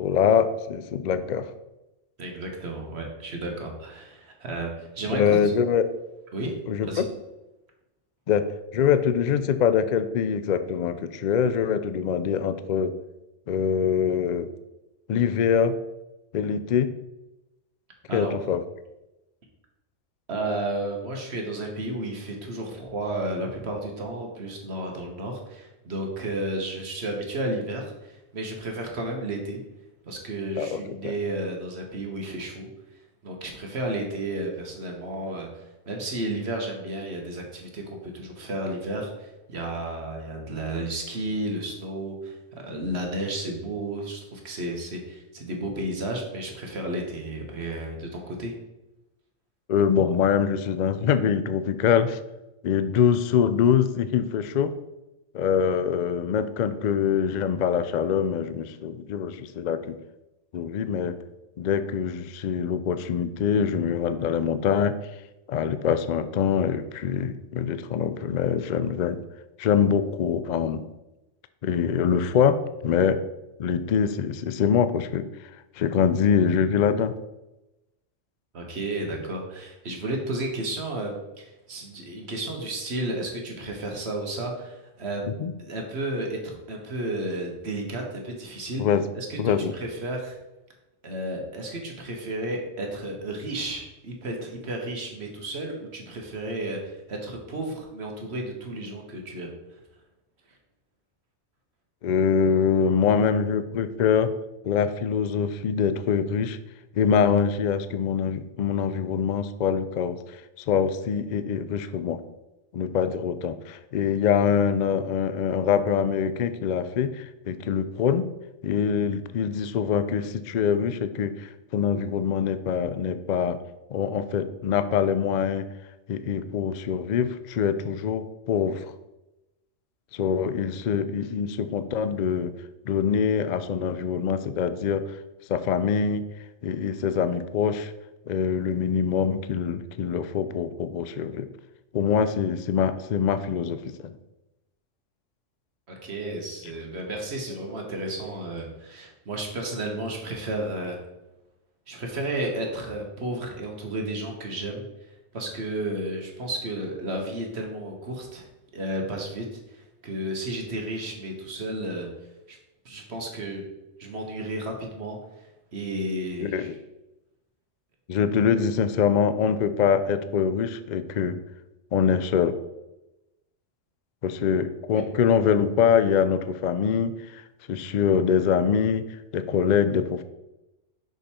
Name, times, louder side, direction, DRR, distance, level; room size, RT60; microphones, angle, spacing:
voice 1, 0.0-1.5 5.1-5.9 6.7-7.1 8.3-8.5 8.7-12.9 13.5-14.5 15.1-15.7 16.3-16.9 18.1-18.6 30.6-31.1 49.7-52.2 52.6-54.7 55.3-60.0 60.5-61.2 61.6-65.0 65.5-69.2 69.6-70.8 71.6-72.6 72.8-73.2 73.6-75.3 75.8-77.2 85.4-85.5 88.8-89.0 89.4-89.7 102.0-104.3 104.6-106.6 106.9-110.2 110.7-112.2 112.7-118.2 118.6-123.6 123.9-125.7 126.1-128.9 130.1-132.5 132.9-135.0 135.5-136.2 136.6-137.9 138.3-141.5 141.9-144.1 166.4-166.7 168.1-171.4 171.9-172.5 174.2-177.4 177.7-180.2, left 7 dB, 80° left, 12 dB, 0.4 m, -24 dB
voice 2, 2.2-5.5 6.3-6.5 6.8-7.0 18.1-18.3 20.3-29.6 30.0-32.7 33.2-48.5 78.5-85.3 85.6-88.8 89.2-90.4 91.0-99.6 145.9-151.0 151.9-154.8 155.3-158.5 158.7-162.1 162.5-162.6 162.8-163.6 164.0-165.2 165.7-166.7 174.9-175.0, right 1 dB, 55° right, 1 dB, 1.5 m, -32 dB
6.3 x 5.2 x 4.3 m, 0.98 s
omnidirectional pair, 1.3 m